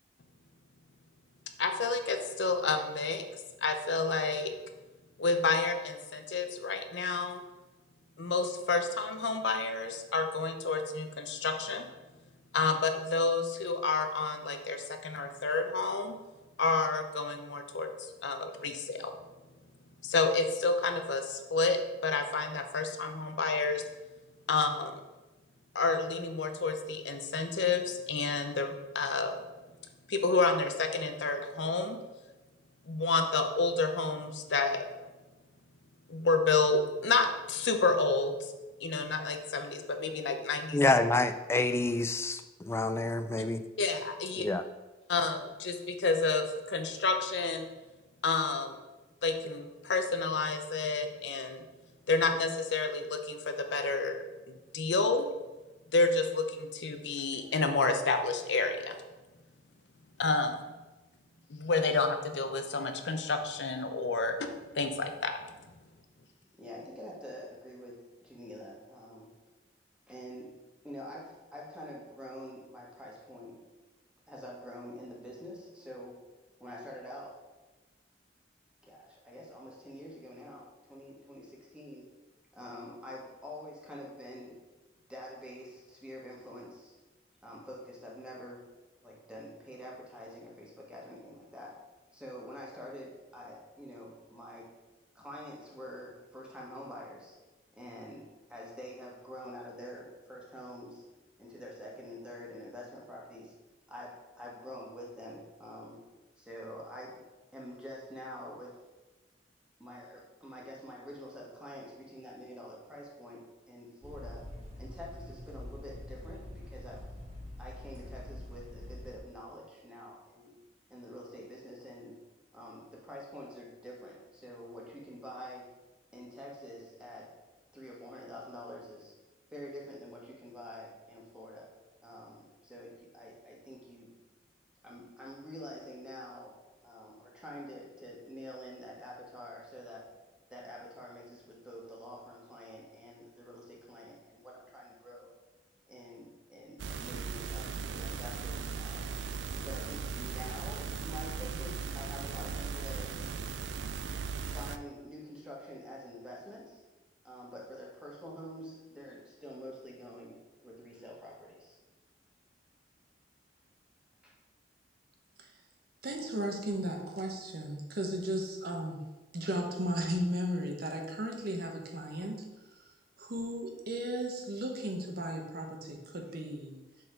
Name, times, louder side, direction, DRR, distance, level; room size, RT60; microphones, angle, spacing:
voice 1, 1.6-3.2 3.6-4.5 5.2-7.4 8.2-11.9 12.5-16.1 16.6-19.1 20.0-23.8 24.5-25.0 25.7-29.4 30.1-32.0 32.9-34.8 36.1-38.5 38.8-40.8 43.8-44.5 45.1-47.7 48.2-48.8 49.2-51.6 52.1-54.2 54.7-55.3 55.9-58.9 60.2-60.7 61.5-64.5 64.7-65.4, left 3 dB, 80° left, 7 dB, 0.7 m, -29 dB
voice 2, 40.7-43.6 44.4-44.6, left 2 dB, 15° left, 9 dB, 0.3 m, -28 dB
voice 3, 66.6-69.3 70.1-70.5 70.8-73.6 74.3-76.2 76.6-77.4 78.8-82.1 82.5-84.6 85.1-86.9 87.4-88.7 89.0-91.8 92.1-94.7 95.2-97.4 97.7-101.0 101.4-103.5 103.9-106.0 106.4-107.2 107.5-108.8 109.8-114.4 114.8-117.1 117.6-120.5 120.9-122.2 122.5-125.7 126.1-127.3 127.7-129.1 129.5-131.7 132.0-134.1 134.8-136.6 136.8-140.1 140.5-145.3 145.9-149.2 149.5-153.2 154.5-156.8 157.2-160.4 160.6-161.8 164.2-164.4, equal, 5° right, -4 dB, 1.7 m, -47 dB
sound 1, 114.0-119.2, left 1 dB, 40° right, 2.0 m, -45 dB
sound 2, 146.8-154.8, right 5 dB, 75° right, 0.4 m, -38 dB
voice 4, 166.0-169.0 169.3-172.5 172.7-172.8 173.2-176.8, equal, 60° right, 2 dB, 1.1 m, -35 dB
6.6 x 4.2 x 5.1 m, 1.1 s
head